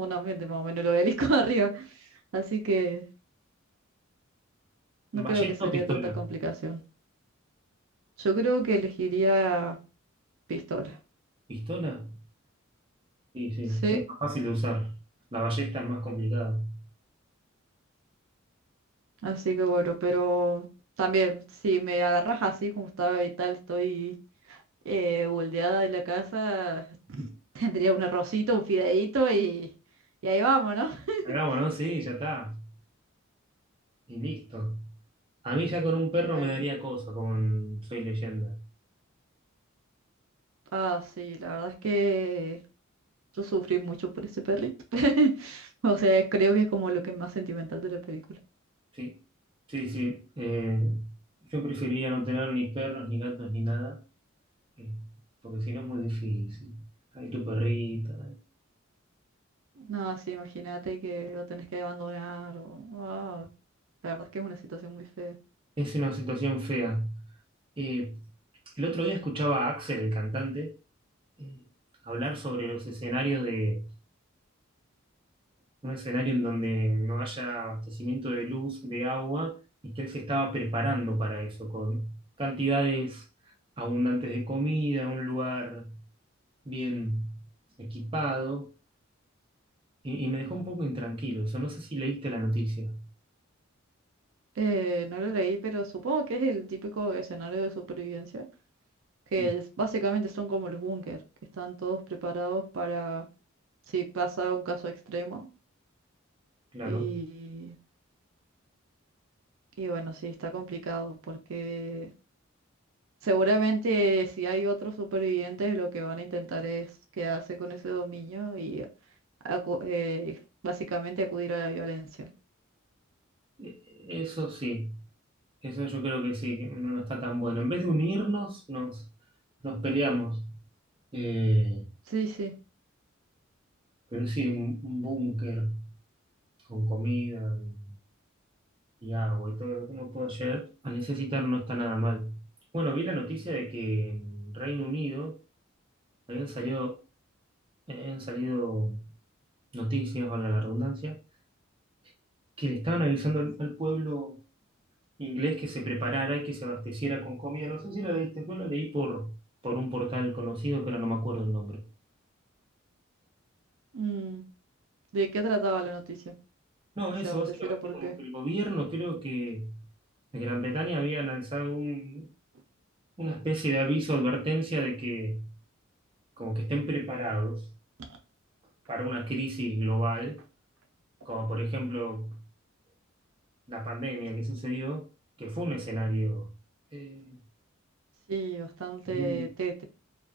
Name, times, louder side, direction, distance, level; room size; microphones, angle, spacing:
voice 1, 0.0-1.9 2.3-3.0 5.1-6.8 8.2-9.8 10.5-11.0 13.7-14.0 19.2-20.7 21.0-24.1 24.5-24.6 24.9-26.9 27.2-27.3 27.5-29.7 30.2-31.4 36.3-36.6 40.7-42.6 43.4-48.2 59.9-63.5 64.0-65.3 94.6-98.4 99.3-101.2 101.6-103.2 103.9-105.5 106.8-107.8 109.8-112.1 113.2-116.9 117.2-118.9 119.4-120.3 120.6-122.3 132.1-132.5 163.9-164.4 165.1-166.3 167.2-168.1 188.3-189.8, right 3 dB, 75° right, 0.5 m, -29 dB
voice 2, 5.1-6.2 11.5-12.1 13.3-15.0 15.3-16.8 27.2-27.3 31.2-32.6 34.1-34.9 35.4-38.6 48.9-49.1 49.7-51.1 51.5-54.0 54.8-55.0 55.4-56.8 57.1-58.4 65.8-67.2 67.8-68.2 68.8-70.7 71.4-71.6 72.0-73.9 75.8-79.5 79.8-83.2 83.8-86.0 86.7-87.4 87.8-88.7 90.0-93.0 99.4-99.5 106.7-107.2 123.6-125.0 125.6-129.0 129.6-130.5 131.1-131.9 134.1-135.9 136.7-137.8 139.0-142.4 142.7-145.4 146.3-147.0 147.9-149.0 149.7-151.2 152.6-154.4 155.2-159.3 159.6-161.8 167.0-169.8 170.3-172.3 173.2-175.5 176.4-177.7 178.9-180.4 181.3-182.4 183.7-185.0 185.4-186.5 186.9-187.4 189.1-189.5, right 1 dB, 25° right, 0.6 m, -31 dB
2.4 x 2.3 x 2.4 m
head